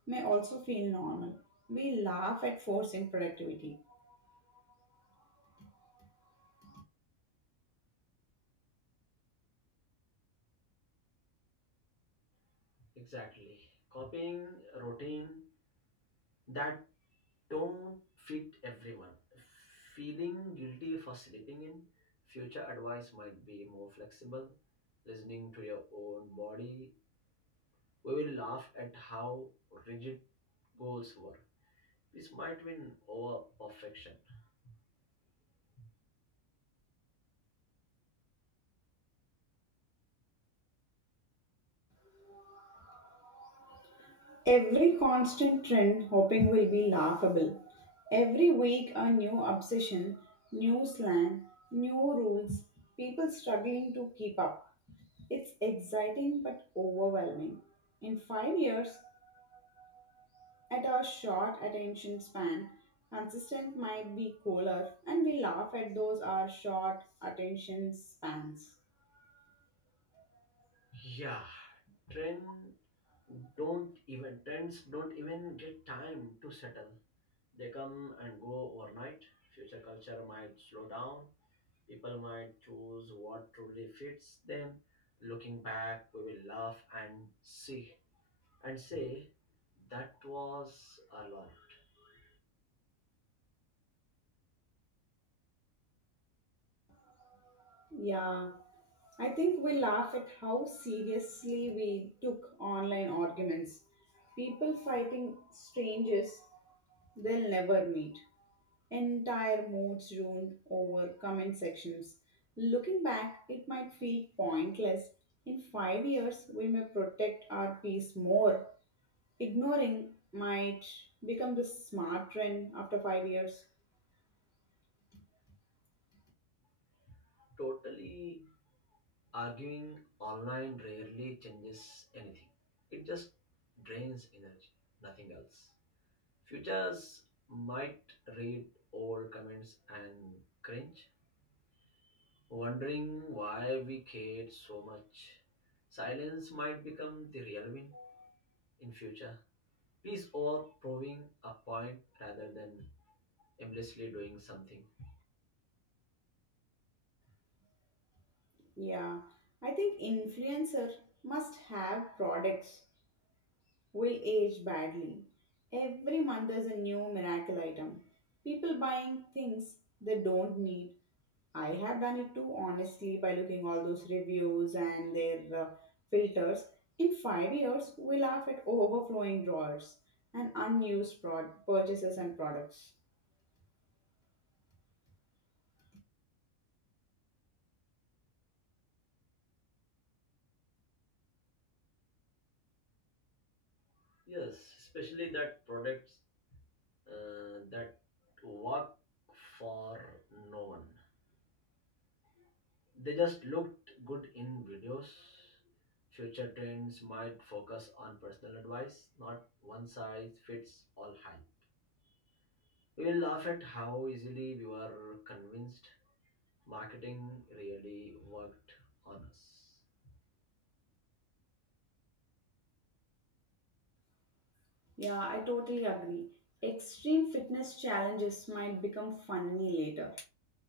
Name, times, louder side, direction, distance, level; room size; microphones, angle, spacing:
voice 1, 0.1-1.4 1.7-3.8 6.6-6.8 42.3-52.6 53.0-54.7 55.3-57.6 58.0-59.0 59.8-59.9 60.4-62.8 63.1-68.7 69.3-69.4 97.9-98.6 99.2-103.7 104.4-106.5 107.2-108.2 108.9-112.1 112.6-115.1 115.5-118.7 119.4-123.6 158.8-159.3 159.6-162.8 163.9-165.2 165.7-168.0 168.4-169.7 170.0-170.9 171.5-175.8 176.1-176.7 177.0-179.9 180.3-182.9 225.0-226.3 226.6-230.2, right 1 dB, 5° right, 0.9 m, -34 dB
voice 2, 13.0-15.4 16.5-16.8 17.5-21.9 22.3-24.5 25.0-26.9 28.0-30.2 30.7-31.4 32.1-34.4 70.9-71.8 72.1-72.7 73.3-76.9 77.5-81.3 81.9-84.8 85.2-87.9 88.6-89.3 89.8-92.3 127.4-128.5 129.3-132.5 132.9-133.3 133.8-134.6 135.0-135.7 136.5-137.2 137.5-138.0 138.3-138.7 138.9-141.1 142.5-145.4 145.9-148.3 148.8-149.4 150.0-152.8 153.6-155.1 194.3-196.2 197.1-197.9 198.4-198.9 199.3-201.0 202.9-205.6 206.1-211.4 213.0-215.9 216.7-219.8, left 1 dB, 40° left, 1.0 m, -43 dB
2.8 x 2.5 x 2.6 m
omnidirectional pair, 1.4 m